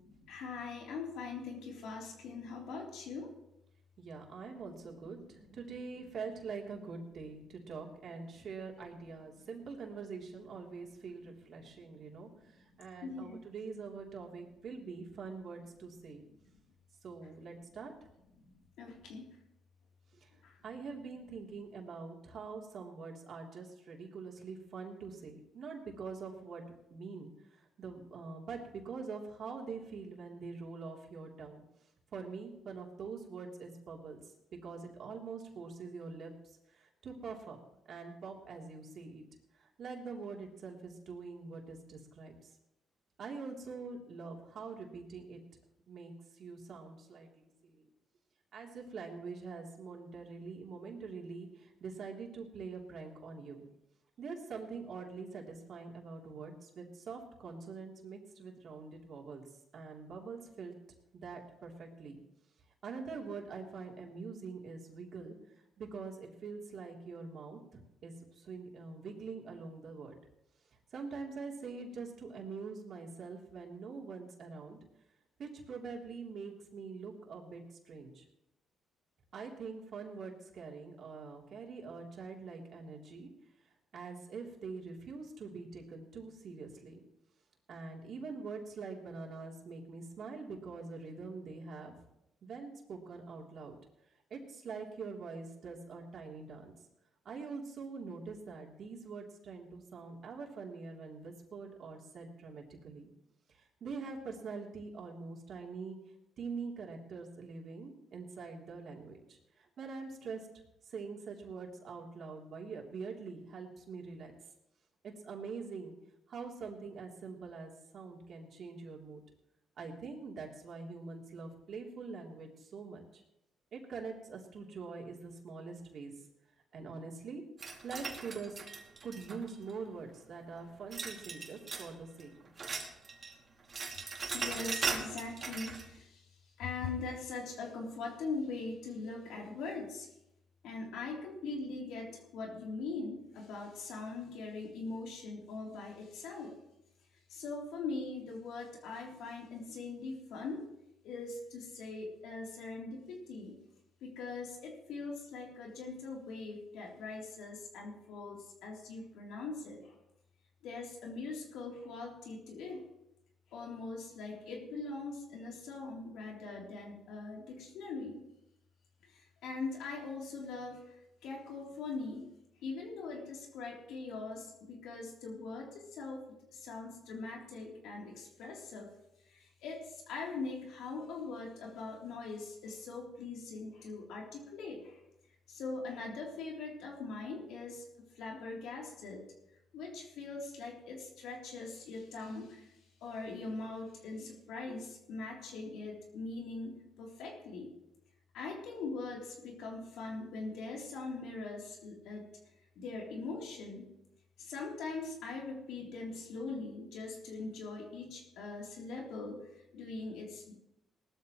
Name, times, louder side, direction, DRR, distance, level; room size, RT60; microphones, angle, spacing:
voice 1, 0.2-3.3 13.0-13.4 18.8-19.3 20.4-20.5 133.9-136.2 136.6-140.1 140.6-146.5 147.3-150.6 151.0-153.5 154.0-159.9 160.6-162.8 163.5-168.2 169.1-170.9 171.2-172.3 172.6-178.9 179.3-185.0 185.5-189.2 189.7-192.7 193.0-197.7 198.3-202.3 202.7-203.9 204.4-209.5 209.7-210.6, left 3 dB, 90° left, -1 dB, 3.4 m, -42 dB
voice 2, 4.0-16.2 17.0-17.9 20.2-20.3 20.6-26.6 26.9-31.6 32.1-34.2 34.6-36.3 36.7-37.6 37.9-39.2 39.6-42.5 43.2-45.4 45.9-46.1 46.4-47.8 48.5-53.7 54.2-59.4 59.7-60.7 61.1-62.2 62.8-65.3 65.8-70.2 70.9-74.8 75.4-78.2 79.3-83.3 83.9-87.0 87.7-91.9 92.4-93.8 94.3-96.7 97.2-103.1 103.6-106.0 106.4-110.4 110.8-114.3 115.0-115.9 116.3-119.2 119.8-123.2 123.7-126.1 126.7-127.4 127.8-128.7 129.0-132.3, right 4 dB, 60° right, -1 dB, 3.2 m, -44 dB
sound 1, 127.6-129.7 130.9-131.9 132.2-133.3 133.6-135.9, right 4 dB, 40° right, 2.5 m, -39 dB
19.0 x 13.5 x 3.1 m, 0.86 s
cardioid pair, 90°, 0 cm